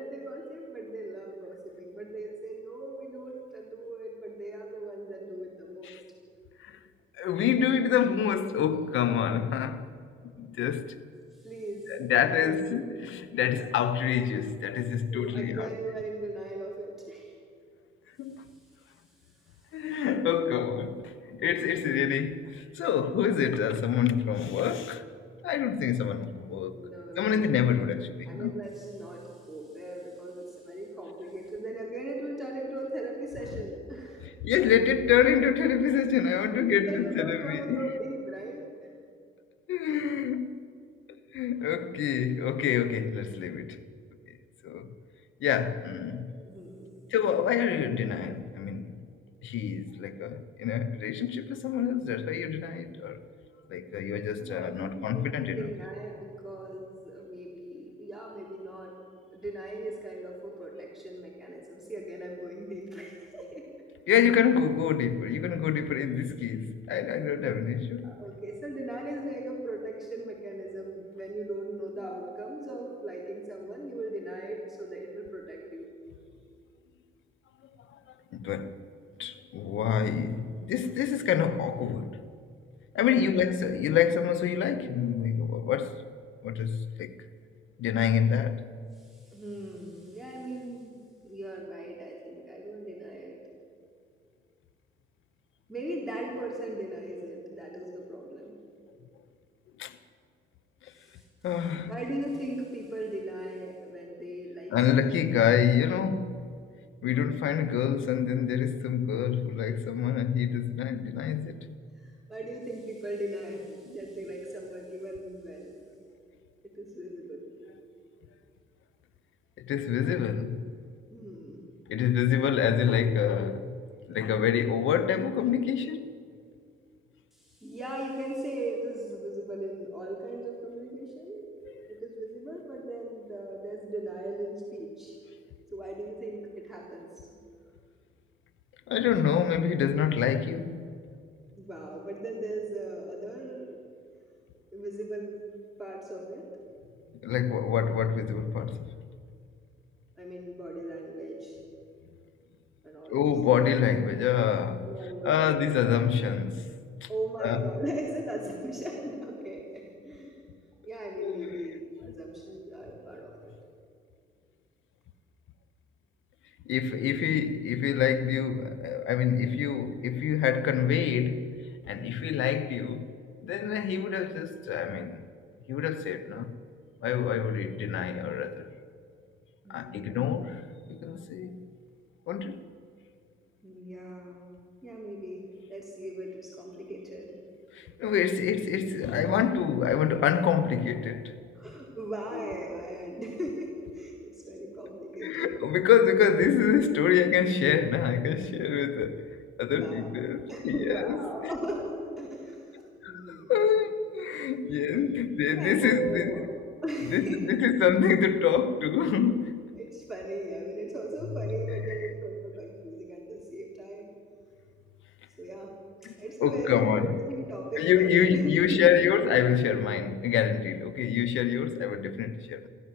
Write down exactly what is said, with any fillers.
They gossip, but they love gossiping. But they say, no, we don't do it, but they are the ones that do it the most. We do it the most. Oh, come on. Huh? Just Please, that is that is outrageous. That is just totally out. again, you are in denial of it. Oh, come on. It's it's really. So who is it? Uh, someone from work? I don't think someone from work. No, Someone in the neighborhood actually. I mean, let's not go there because it's very complicated. Then again, it will turn into a therapy session. Yes, let it turn into therapy session. I want to get Then this you don't want to go therapy. deep, right? Okay, okay, okay. Let's leave it. Okay, so yeah. mm. So wh- why are you denying? I mean, he's like a, in a relationship with someone else. That's why you deny it, or like uh, you're just uh, Not not confident enough. deny because uh, maybe, yeah, maybe not. Denying is kind of a protection mechanism. See, again, I'm going deep. Yeah, you can go, go deeper. You can go deeper in this case. I, I don't have an issue. Okay, so denial is like a protection mechanism. When you don't know the outcomes of liking someone, you will deny it so that it will protect you. But why? This this is kind of awkward. I mean, you like so- you like someone, so you like him. Like, wha- what's what is like denying in that? Hmm. Yeah, I mean, you're right. I think I don't deny it. Maybe that person denies it. That is the problem. Why do you think people deny when they like Unlucky someone? guy, you know. We don't find girls, and then there is some girl who likes someone, and he does not denies it. Why do you think people deny that they like someone even when it is visible? It is visible. Hmm. It is visible as in like a like a very overt type of communication. Yeah, you can say it is visible in all kinds of communication. It is visible, but then the, there's denial in speech. So why do you think it happens? I don't know. Maybe he does not like you. Wow, but then there's uh, other visible parts of it. Like what what, what visible parts of it? I mean, body language and all Oh, those body things. language. Ah, Yeah, you know, ah, these assumptions. oh my Ah, God, it's an assumption. Okay. Yeah, I mean, maybe assumptions are part of it. if if he if he liked you, uh, I mean, if you if you had conveyed, and if he liked you, then he would have just. I mean, he would have said no. Why why would he deny or rather uh, ignore? You can say, won't you? Yeah, yeah, maybe. Let's leave it. It's complicated. No, it's it's it's. I want to I want to uncomplicate it. Why? Why? It's very complicated. because because this is a story I can share now. I can share with uh, other Wow. people. Yes. Wow. Hmm. Yes. Th- I This is this, know. this this is something to talk to. It's funny. I mean, it's also funny, but then it's also confusing at the same time. So yeah, it's a Oh, very come on. interesting topic, You by the you you way. share yours. I will share mine. Guaranteed. Okay. You share yours. I will definitely share mine.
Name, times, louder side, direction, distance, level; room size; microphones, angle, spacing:
voice 1, 0.0-5.9 11.3-12.8 15.1-17.4 18.3-18.7 19.0-19.5 26.7-27.6 28.3-34.3 36.6-38.9 46.4-46.9 54.2-58.9 59.3-63.6 68.0-75.9 83.1-83.5 88.9-93.4 95.7-98.6 100.9-101.5 101.8-105.2 107.1-107.3 112.0-115.8 116.7-117.5 121.1-121.6 127.3-131.5 131.9-135.2 135.7-137.3 141.6-143.8 144.7-145.4 145.8-146.4 150.2-151.6 152.8-153.3 154.9-155.8 157.1-160.6 160.8-163.5 179.6-180.4 183.6-184.5 184.8-185.4 185.7-187.3 191.5-195.6 199.7-200.1 200.5-203.5 204.9-205.0 205.5-206.4 206.8-207.5 209.8-214.1 215.4-215.7 216.2-218.9, right 1 dB, ahead, 3.8 m, -38 dB
voice 2, 7.2-9.9 10.4-10.9 11.9-15.7 18.2-18.5 19.7-25.1 25.4-26.8 27.2-28.5 34.4-37.9 39.7-40.7 41.3-43.8 44.6-44.9 45.4-46.3 47.1-48.9 49.4-53.2 53.7-55.7 64.1-68.1 78.3-78.8 79.2-82.2 82.9-86.1 86.4-87.2 87.8-88.6 99.8-100.0 100.8-100.9 101.4-102.0 104.7-106.5 107.0-111.7 113.9-114.0 119.6-120.6 121.9-123.8 124.1-126.1 138.9-141.0 147.2-148.9 153.1-154.9 155.2-156.7 157.0-157.1 157.4-157.7 161.2-161.5 166.6-173.1 173.4-175.2 175.7-176.6 177.0-178.7 179.7-180.6 180.9-181.6 182.3-182.6 187.7-191.3 192.3-192.4 195.2-199.3 199.6-201.2 203.0-206.5 207.1-209.6 211.9-212.0 216.0-216.1 216.4-217.2 217.8-222.7, left 8 dB, 80° left, 1.1 m, -27 dB
27.0 x 14.0 x 7.8 m
cardioid pair, 90°, 20 cm